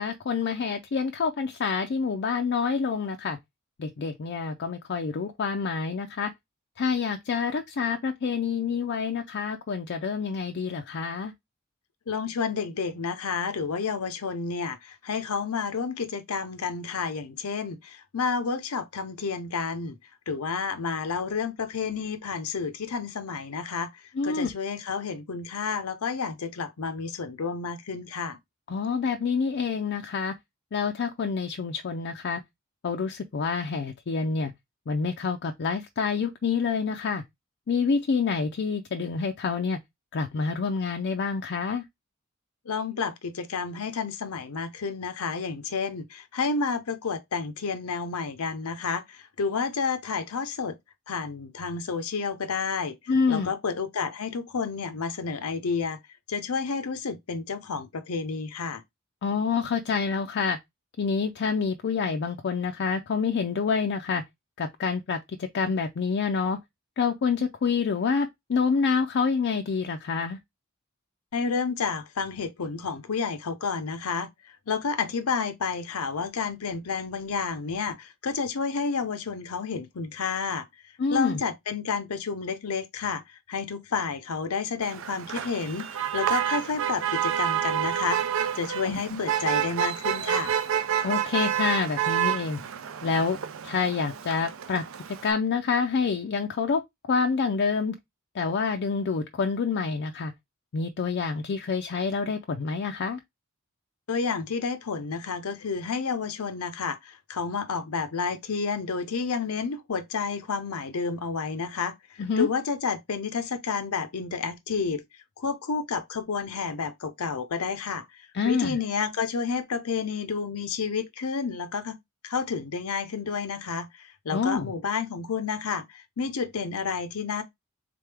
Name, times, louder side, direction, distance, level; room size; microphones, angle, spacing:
voice 1, 0.0-3.4 3.8-6.3 6.8-11.3 24.2-24.5 28.7-30.4 30.7-32.4 32.8-34.5 34.9-37.2 37.7-39.8 40.1-41.8 53.1-53.5 59.2-60.6 61.0-64.2 64.6-66.6 67.0-70.4 81.0-81.4 88.8-89.2 91.0-92.6 93.0-93.4 93.6-96.8 97.1-97.9 98.4-100.3 100.7-103.2 112.2-112.5 118.3-118.8 124.3-124.7, left 5 dB, 50° left, 0.4 m, -27 dB
voice 2, 12.1-20.0 20.3-28.4 42.7-50.8 51.1-53.0 53.3-56.0 56.3-58.8 71.3-80.7 81.1-83.2 83.5-88.2 88.6-90.5 104.1-115.0 115.4-118.0 118.4-122.0 122.2-127.4, left 5 dB, 90° left, 0.6 m, -30 dB
Motor vehicle (road), 84.8-95.3, right 10 dB, 65° right, 0.5 m, -29 dB
3.7 x 3.4 x 3.2 m
head